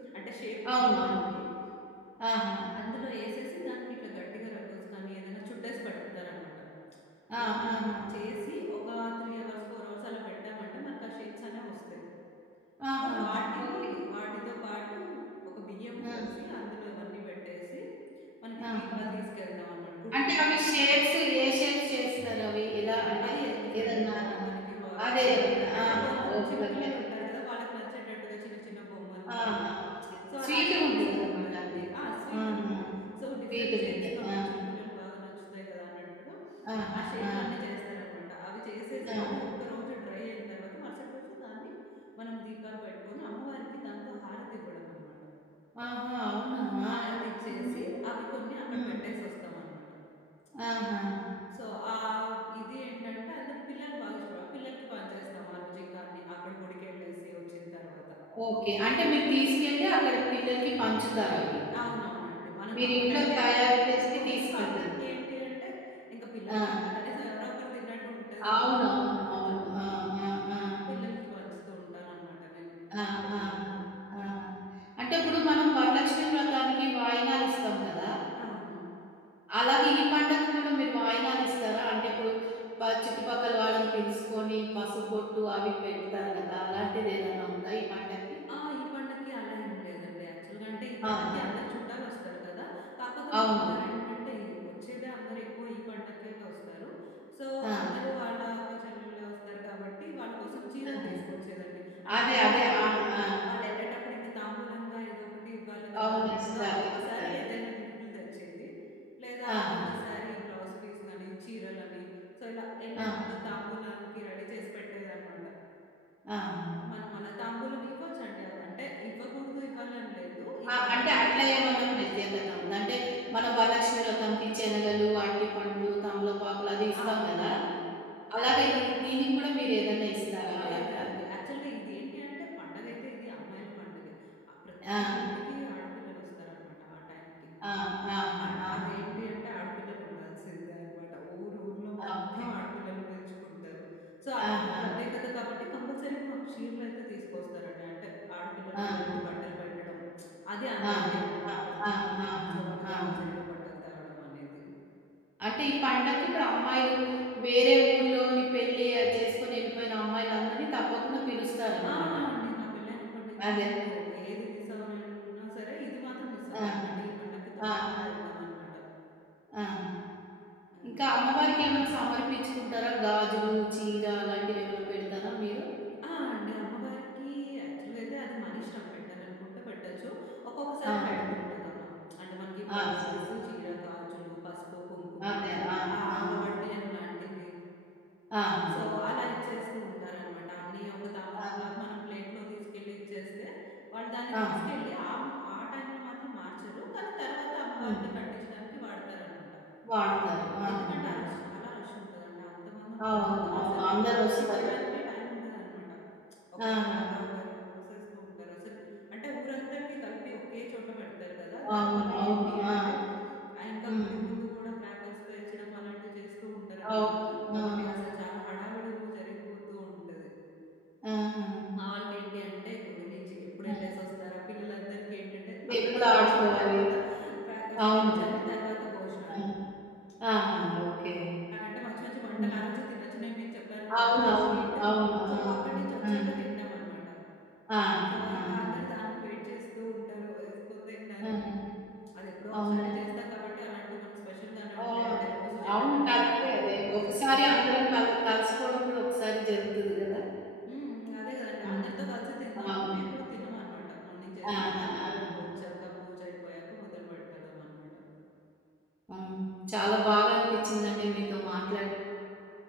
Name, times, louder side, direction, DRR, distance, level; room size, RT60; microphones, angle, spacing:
voice 1, 0.1-1.5 2.8-6.6 7.4-12.0 13.0-17.9 18.4-20.2 23.2-29.7 30.0-32.9 33.2-41.7 42.2-45.2 46.9-49.8 51.5-58.2 61.7-63.4 63.8-69.6 70.7-73.8 78.4-78.9 88.5-103.0 103.4-108.7 109.2-112.1 112.4-115.5 116.7-121.3 126.9-128.0 130.6-137.4 138.4-143.9 144.2-151.8 152.5-154.7 161.8-168.8 170.7-171.0 176.0-181.9 182.2-185.4 185.9-187.5 188.7-193.6 193.9-199.6 200.6-206.0 206.5-208.8 209.1-213.0 213.5-217.0 217.5-220.3 221.7-225.6 225.8-229.5 231.5-234.9 235.3-237.2 238.1-241.6 242.1-246.5 246.8-247.0 247.3-247.6 250.7-258.0, equal, 35° left, -3 dB, 1.0 m, -40 dB
voice 2, 0.6-1.2 2.2-2.7 7.3-8.1 12.8-13.7 16.0-16.3 18.6-19.0 20.1-23.3 23.7-24.5 25.0-26.9 29.3-30.2 30.5-31.8 32.3-32.9 33.5-34.6 36.6-37.4 39.0-39.4 45.7-47.2 47.5-47.8 48.7-49.0 50.5-51.3 58.3-61.6 62.7-64.9 66.5-66.8 68.4-70.9 72.9-74.7 75.0-78.3 79.5-88.4 91.0-91.5 93.3-93.7 97.6-97.9 100.8-101.2 102.1-103.4 105.9-107.3 109.5-109.9 113.0-113.2 116.2-116.9 120.7-127.6 128.3-131.1 134.8-135.3 137.6-139.1 142.0-142.5 144.3-144.9 148.7-149.3 150.8-153.2 155.4-162.1 163.4-163.7 166.5-167.0 167.6-168.1 169.5-170.0 170.8-175.7 180.8-181.3 182.7-183.2 185.2-186.5 188.3-188.9 191.3-191.6 194.3-194.6 197.8-198.0 199.8-201.3 203.0-204.9 206.6-207.2 211.6-213.0 213.8-214.2 216.8-218.0 221.0-221.8 223.7-223.8 225.6-226.9 227.7-228.3 229.3-229.5 230.2-231.4 232.4-232.5 233.9-235.7 236.0-236.3 237.7-238.8 241.2-241.6 242.5-243.0 244.8-245.3 245.6-250.3 251.6-251.9 252.6-252.9 254.4-255.5 259.1-261.8, equal, 10° right, -5 dB, 0.8 m, -30 dB
5.4 x 4.5 x 5.6 m, 2.6 s
head